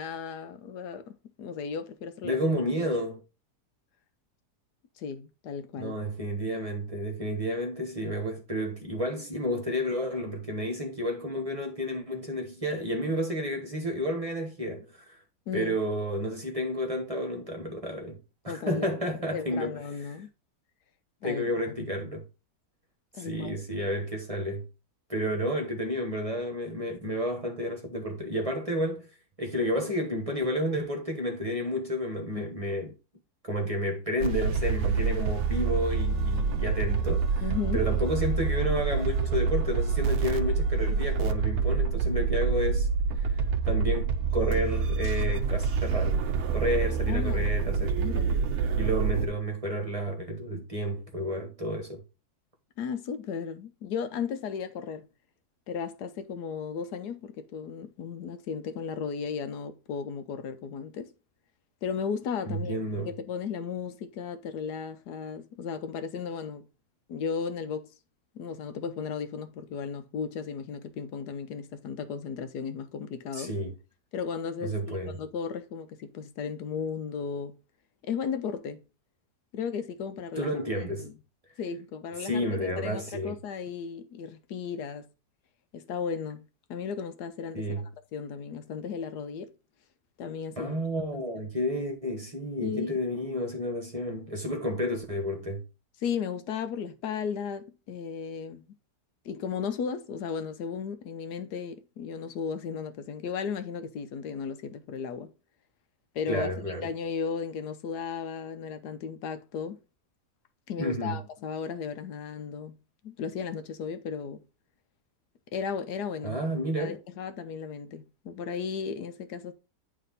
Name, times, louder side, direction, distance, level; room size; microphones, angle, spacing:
voice 1, 0.0-2.4 5.0-6.0 15.5-15.8 18.5-18.9 19.3-20.3 21.2-21.5 21.8-21.9 23.2-23.6 37.4-37.8 47.1-47.5 48.0-48.4 52.8-55.1 55.7-61.1 61.8-66.7 67.1-67.9 68.3-73.5 74.1-74.8 75.1-77.6 78.0-78.8 79.5-80.5 81.0-81.1 81.6-85.1 85.7-87.8 88.1-89.5 90.2-90.8 92.6-93.0 96.0-98.7 99.2-105.3 106.1-109.8 110.7-112.7 113.0-114.4 115.5-116.4 116.8-119.5, left 6 dB, 80° left, 1.3 m, -35 dB
voice 2, 2.2-3.2 5.8-15.2 15.5-19.8 21.2-22.3 23.2-24.6 25.1-29.1 29.4-32.9 33.4-37.4 37.7-42.9 43.6-46.2 46.5-48.0 48.8-52.0 62.5-63.1 73.3-73.7 74.6-75.2 80.4-81.1 82.2-83.4 87.5-87.8 90.6-95.6 106.3-106.9 110.8-111.2 116.2-117.0, equal, 25° right, 1.2 m, -31 dB
sound 1, 34.2-49.3, right 5 dB, 60° right, 0.8 m, -27 dB
9.3 x 3.3 x 4.0 m
omnidirectional pair, 1.7 m